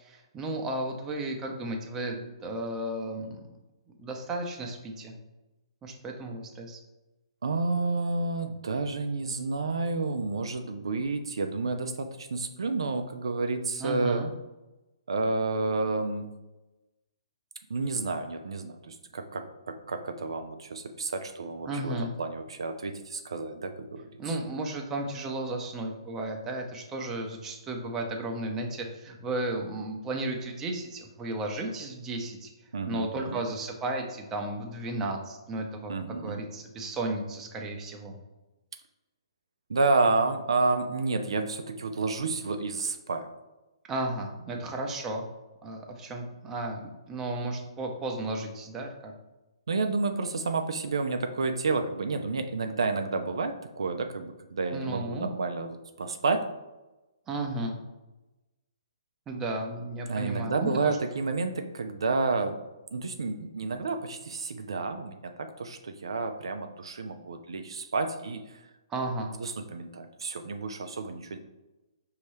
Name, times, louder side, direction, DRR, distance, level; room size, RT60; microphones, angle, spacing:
voice 1, 0.0-3.5 4.0-5.1 5.8-6.8 13.8-14.3 21.7-22.1 24.2-32.5 32.8-38.2 43.9-45.2 45.6-49.1 54.7-55.3 57.3-57.7 59.3-60.8 68.9-69.3, right 2 dB, 15° right, 2 dB, 0.7 m, -34 dB
voice 2, 7.4-14.2 15.1-16.3 17.7-24.3 32.7-33.5 35.9-36.4 39.7-43.3 49.7-56.4 60.1-62.6 62.9-68.4 69.4-71.4, right 3 dB, 70° right, 6 dB, 0.4 m, -30 dB
5.2 x 2.8 x 3.1 m, 1.1 s
figure-of-eight pair, 130°, 3 cm